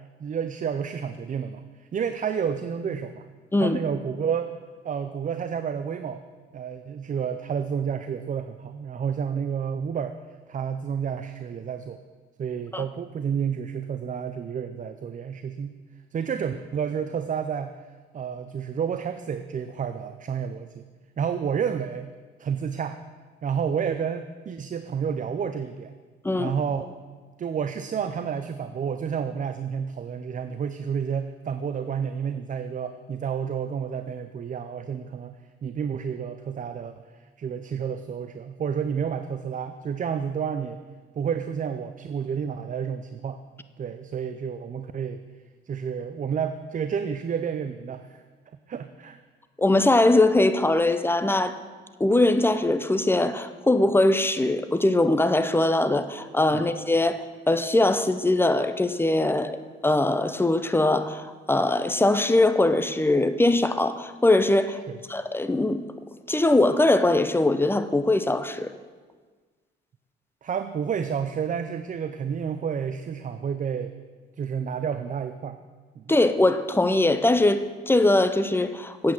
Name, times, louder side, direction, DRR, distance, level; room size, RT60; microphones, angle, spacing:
voice 1, 0.0-3.3 3.6-4.5 4.8-6.2 6.5-10.2 10.5-12.0 12.4-15.7 16.1-17.7 18.1-20.9 21.2-22.1 22.4-23.0 23.4-25.9 26.4-26.9 27.4-37.0 37.4-40.8 41.2-43.4 43.8-45.2 45.7-48.2 48.7-49.2 56.5-56.6 64.9-65.0 70.4-73.9 74.4-75.6 76.0-76.1, right 7 dB, 40° right, 10 dB, 0.6 m, -30 dB
voice 2, 49.6-51.6 52.0-59.6 59.8-64.8 65.1-65.8 66.3-68.7 76.1-79.1, left 2 dB, 10° left, 11 dB, 0.7 m, -21 dB
8.8 x 8.0 x 7.2 m, 1.4 s
cardioid pair, 90°, 20 cm